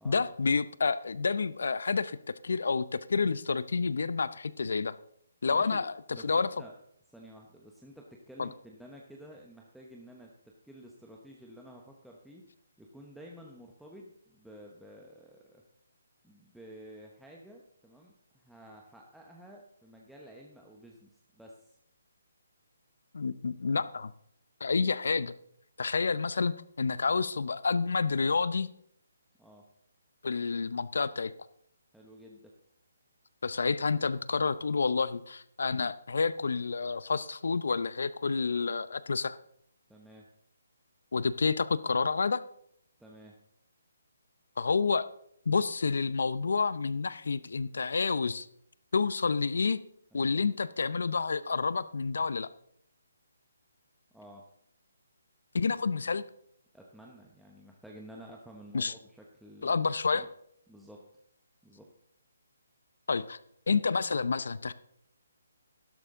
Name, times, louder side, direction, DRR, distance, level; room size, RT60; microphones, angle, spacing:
voice 1, 0.0-4.9 5.4-5.9 6.2-6.5 8.4-8.5 23.1-24.1 24.6-25.3 25.8-28.7 30.2-31.3 33.4-39.4 41.1-42.4 44.6-45.1 45.5-48.5 48.9-49.8 50.1-52.5 55.5-56.2 58.7-58.9 59.6-60.2 63.1-63.4 63.7-64.7, left 4 dB, 75° left, 16 dB, 0.6 m, -29 dB
voice 2, 5.5-6.7 7.1-12.4 12.8-15.6 16.2-21.7 23.6-23.8 29.4-29.6 31.9-32.5 39.9-40.3 43.0-43.4 50.1-50.4 54.1-54.4 56.7-59.8 60.1-60.3 60.7-61.0 61.6-61.9, equal, ahead, -2 dB, 0.9 m, -51 dB
12.0 x 11.5 x 3.7 m, 0.70 s
hypercardioid pair, 165°, 0 cm